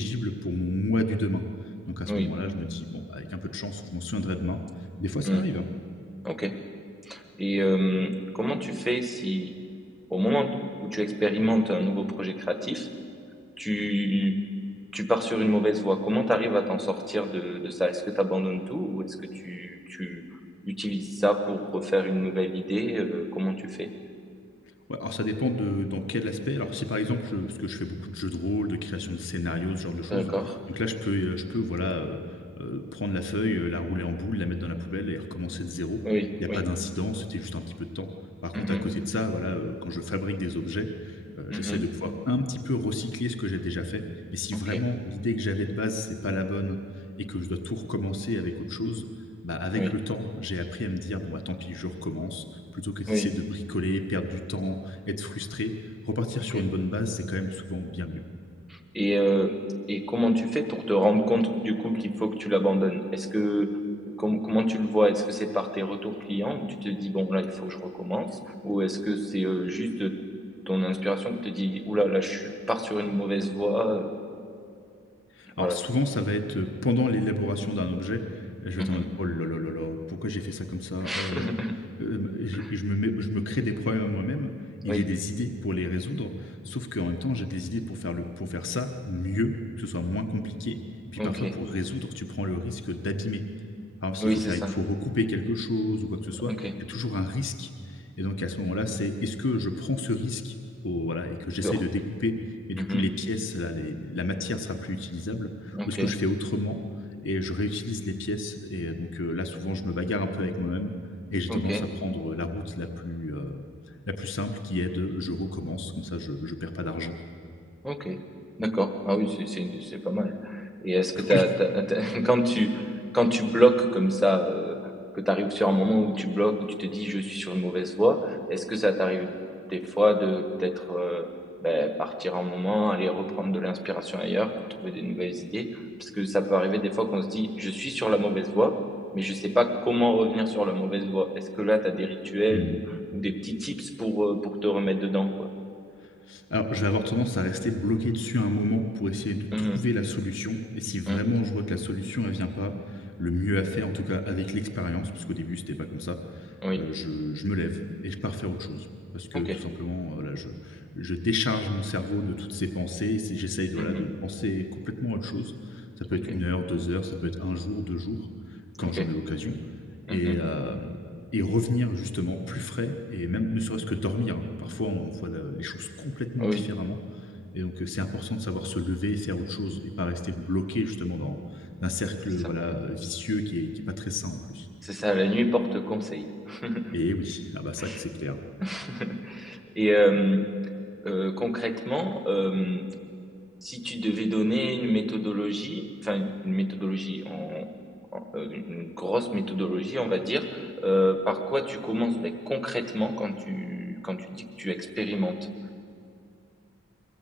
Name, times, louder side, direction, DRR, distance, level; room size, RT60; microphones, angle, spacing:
voice 1, 0.0-1.4 1.9-4.6 5.0-5.6 24.9-30.3 30.8-36.0 36.4-38.1 38.4-44.0 44.3-46.8 47.2-49.1 49.4-52.4 52.7-55.7 56.1-58.2 75.4-81.5 82.0-84.5 84.8-90.8 91.1-93.4 94.0-100.5 100.8-102.3 102.7-106.8 107.2-110.9 111.3-113.6 114.1-117.1 121.3-121.4 142.5-142.8 146.3-158.9 159.1-168.3 168.8-169.6 170.1-171.0 171.3-177.3 177.5-184.7 186.9-188.4, left 2 dB, 60° left, 6 dB, 1.1 m, -30 dB
voice 2, 6.2-6.6 7.1-9.5 10.1-12.9 13.6-14.4 14.9-20.2 20.6-23.9 30.1-30.5 36.0-36.6 38.5-38.9 41.5-41.8 44.5-44.8 49.7-49.9 53.1-53.3 56.4-56.5 58.7-59.6 59.9-63.7 64.1-68.3 68.6-70.2 70.7-74.1 75.6-75.8 78.8-79.1 81.0-81.7 84.8-85.0 91.2-91.5 94.2-94.7 96.5-96.7 101.5-101.8 102.8-103.1 105.7-106.1 111.5-111.8 117.8-118.2 118.6-122.9 123.1-124.8 125.1-129.3 129.7-131.3 131.6-135.7 136.0-138.8 139.1-142.8 143.1-145.5 149.5-149.8 151.1-151.2 156.6-156.8 159.5-159.6 163.8-164.0 168.8-169.1 170.0-170.4 176.4-176.6 184.8-186.9 187.8-188.0 188.6-190.5 191.0-192.9 193.6-197.7 198.1-205.3, equal, ahead, 5 dB, 1.4 m, -27 dB
24.0 x 18.5 x 8.0 m, 2.4 s
head